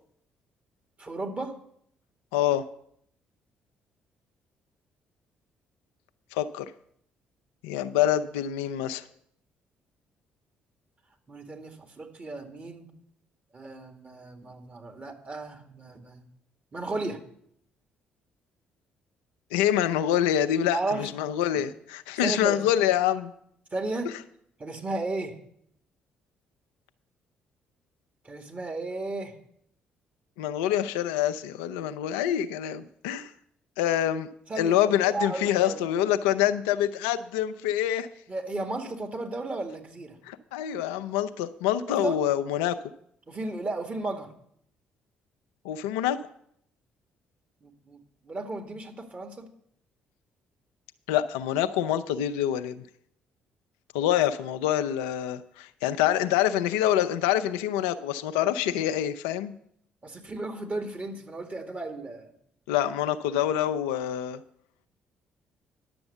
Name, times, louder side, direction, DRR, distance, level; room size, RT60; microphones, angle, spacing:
voice 1, 1.0-1.6 11.3-12.9 13.5-16.3 16.7-17.2 20.7-21.1 21.5-21.7 22.2-22.6 23.7-24.1 24.6-25.4 28.2-29.3 34.5-34.8 35.0-36.1 38.3-40.2 41.9-42.2 43.3-44.3 47.6-49.5 60.0-62.3, right 2 dB, 35° right, 4 dB, 2.0 m, -34 dB
voice 2, 2.3-2.6 6.3-6.7 7.6-9.0 19.5-23.3 30.4-33.3 33.8-34.3 34.6-38.1 40.3-42.8 45.6-46.2 51.1-52.7 53.9-59.5 62.7-64.4, left 11 dB, 80° left, 10 dB, 0.5 m, -26 dB
10.5 x 7.0 x 6.8 m, 0.69 s
hypercardioid pair, 45°, 5 cm